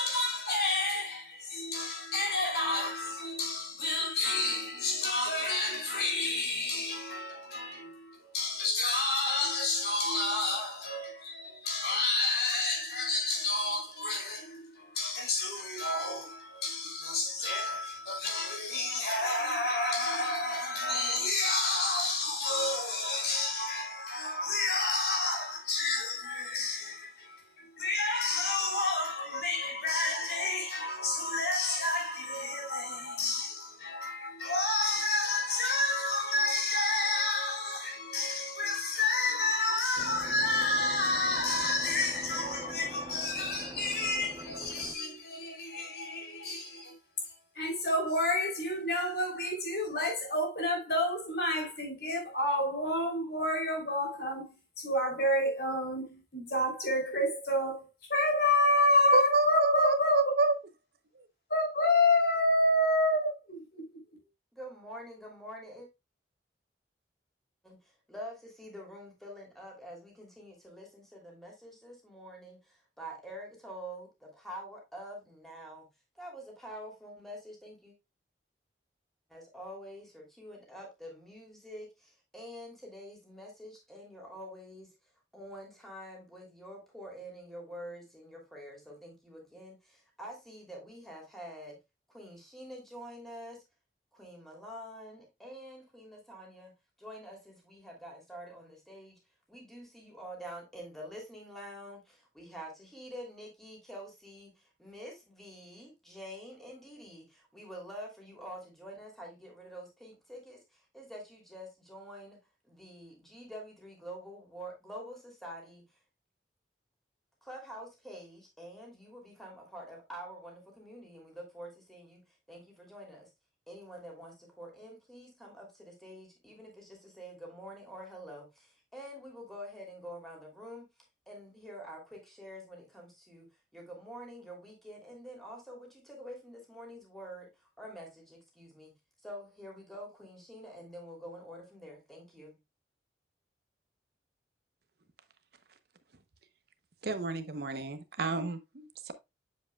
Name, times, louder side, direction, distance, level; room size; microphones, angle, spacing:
voice 1, 0.0-47.0 47.2-54.5 54.8-60.3 61.5-64.0, left 2 dB, 60° left, 3.2 m, -30 dB
sound 1, 40.0-44.9, right 2 dB, 20° right, 0.6 m, -45 dB
voice 2, 59.1-60.5 147.0-149.1, right 3 dB, 60° right, 0.8 m, -29 dB
voice 3, 64.5-65.9 67.6-75.9 76.1-77.9 79.3-84.9 85.3-91.8 92.1-93.6 94.1-96.7 97.0-99.2 99.5-116.0 117.4-122.2 122.5-123.3 123.7-130.9 131.3-138.9 139.2-142.6, equal, ahead, 2.8 m, -47 dB
7.5 x 7.3 x 2.2 m
head